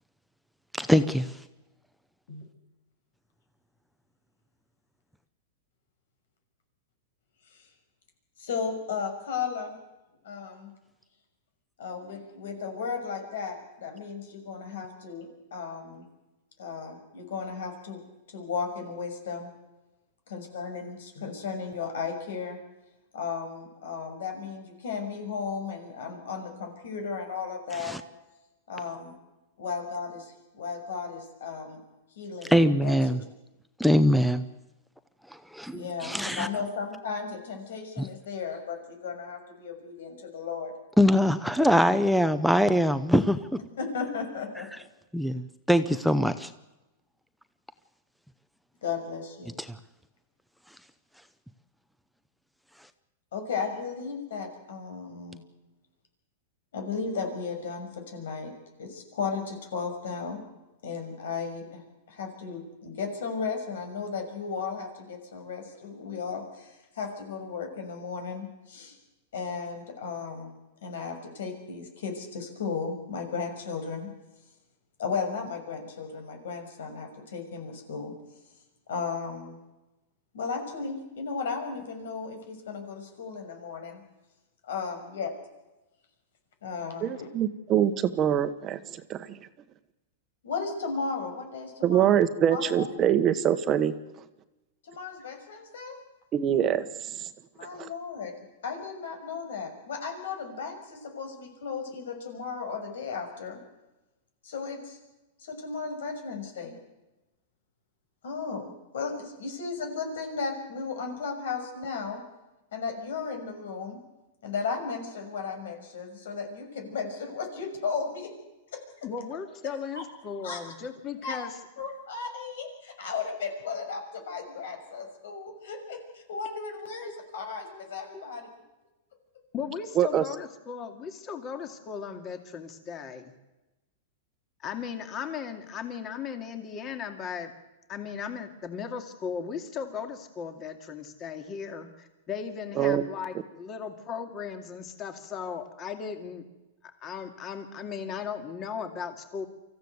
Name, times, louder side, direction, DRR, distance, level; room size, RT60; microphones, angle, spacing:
voice 1, 0.8-1.3 27.8-28.0 32.5-33.2 33.8-34.4 35.5-36.5 38.0-38.1 41.0-43.4 45.1-46.5 49.6-49.8, equal, ahead, 11 dB, 0.7 m, -23 dB
voice 2, 8.4-9.8 10.2-10.7 11.8-16.0 16.6-18.0 18.3-19.5 20.3-22.6 23.1-27.9 28.7-29.1 29.6-31.8 32.2-32.6 32.8-32.9 35.7-40.7 43.8-44.7 48.8-49.5 53.3-55.4 56.7-58.5 58.8-60.4 60.8-69.0 69.3-70.5 70.8-74.1 75.0-78.1 78.9-79.6 80.3-84.0 84.6-85.3 86.6-87.3 90.4-92.1 92.5-92.9 94.8-96.0 97.5-98.3 98.6-103.6 104.4-105.0 105.4-106.8 108.2-112.2 112.7-114.0 114.4-118.3 118.7-118.8 119.9-120.0 120.4-120.6 121.2-121.4 121.8-128.5, left 5 dB, 80° left, 5 dB, 6.2 m, -35 dB
voice 3, 87.0-88.8 89.1-89.3 91.8-93.9 96.3-96.8 130.0-130.2 142.8-143.0, right 10 dB, 25° right, 11 dB, 1.2 m, -24 dB
voice 4, 119.0-121.5 128.1-128.2 129.5-133.3 134.6-137.5 137.9-146.4 147.0-149.5, left 7 dB, 30° left, 6 dB, 2.3 m, -37 dB
25.0 x 15.0 x 8.0 m, 1.0 s
supercardioid pair, 150°, 0 cm